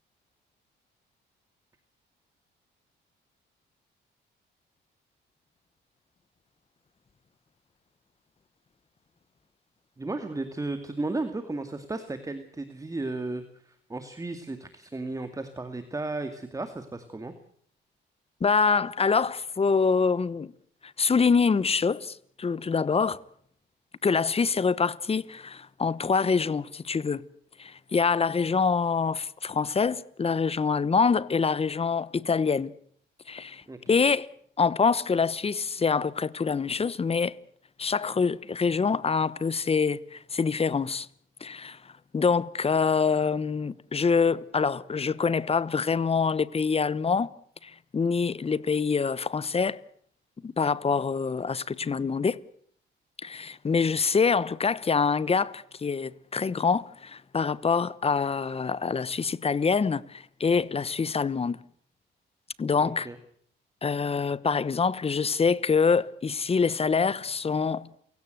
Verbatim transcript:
Dis-moi, je voulais te, te demander un peu comment ça se passe, ta qualité de vie euh, en Suisse, les trucs qui sont mis en place par l'État, et cetera. Ça se passe comment? Ben, alors, faut souligner une chose, tout, tout d'abord, que la Suisse est repartie en trois régions, si tu veux. Il y a la région f- française, la région allemande et la région italienne. Ok. Et on pense que la Suisse, c'est à peu près tout la même chose, mais chaque re- région a un peu ses, ses différences. Donc, euh, je, alors, je connais pas vraiment les pays allemands ni les pays euh, français par rapport euh, à ce que tu m'as demandé. Mais je sais en tout cas qu'il y a un gap qui est très grand par rapport à, à la Suisse italienne et la Suisse allemande. Donc, Ok. euh, par exemple, je sais que ici les salaires sont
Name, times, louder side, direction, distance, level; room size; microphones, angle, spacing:
voice 1, 10.0-17.3 33.7-33.8 62.8-63.2, right 2 dB, 15° right, 2.2 m, -34 dB
voice 2, 18.4-20.5 20.8-23.2 24.0-27.2 27.6-32.7 33.3-34.3 34.6-37.4 37.8-41.1 41.4-47.3 47.6-49.8 50.4-52.4 53.2-61.6 62.6-63.1 63.8-68.0, left 5 dB, 30° left, 1.0 m, -25 dB
29.0 x 17.0 x 7.9 m
cardioid pair, 90°, 20 cm